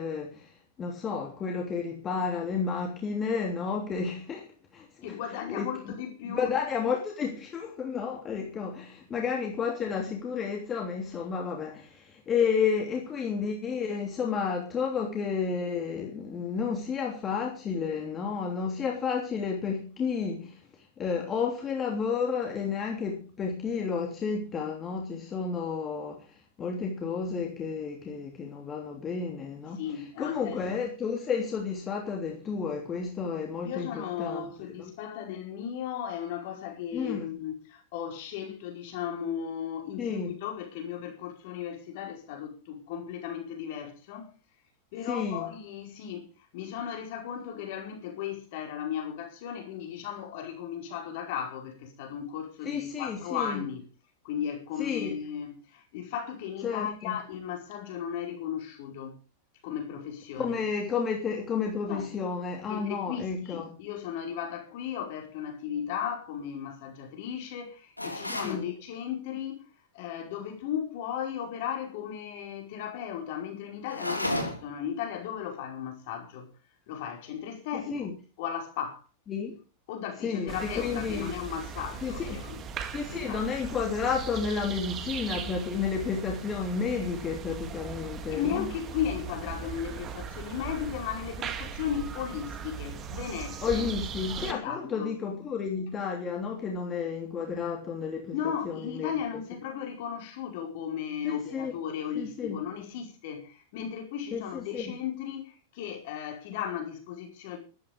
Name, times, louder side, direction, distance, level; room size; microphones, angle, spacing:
voice 1, 0.0-4.5 4.7-5.1 5.5-5.7 6.2-20.6 21.0-34.5 36.9-37.3 40.0-40.3 45.0-45.5 52.6-53.6 54.8-55.1 56.6-57.1 60.3-63.7 68.4-68.7 77.7-78.1 79.3-79.6 80.2-81.4 82.0-82.4 82.9-88.7 93.6-99.1 101.2-101.7 102.1-102.6 104.3-104.9, left 6 dB, 25° left, 3.1 m, -31 dB
voice 2, 5.0-6.5 29.8-30.6 33.6-44.3 44.9-46.3 46.5-53.8 54.2-59.2 59.6-60.6 61.8-62.1 62.7-69.7 69.9-76.5 76.9-78.1 78.4-79.0 79.9-82.6 83.1-83.4 88.3-93.8 94.4-95.1 98.3-107.6, left 8 dB, 50° left, 5.1 m, -36 dB
sound 1, 68.0-68.6 73.9-74.8, left 1 dB, 85° left, 2.9 m, -32 dB
sound 2, 80.5-94.5, right 7 dB, 30° right, 2.2 m, -39 dB
13.5 x 12.5 x 5.3 m
figure-of-eight pair, 90°, 0 cm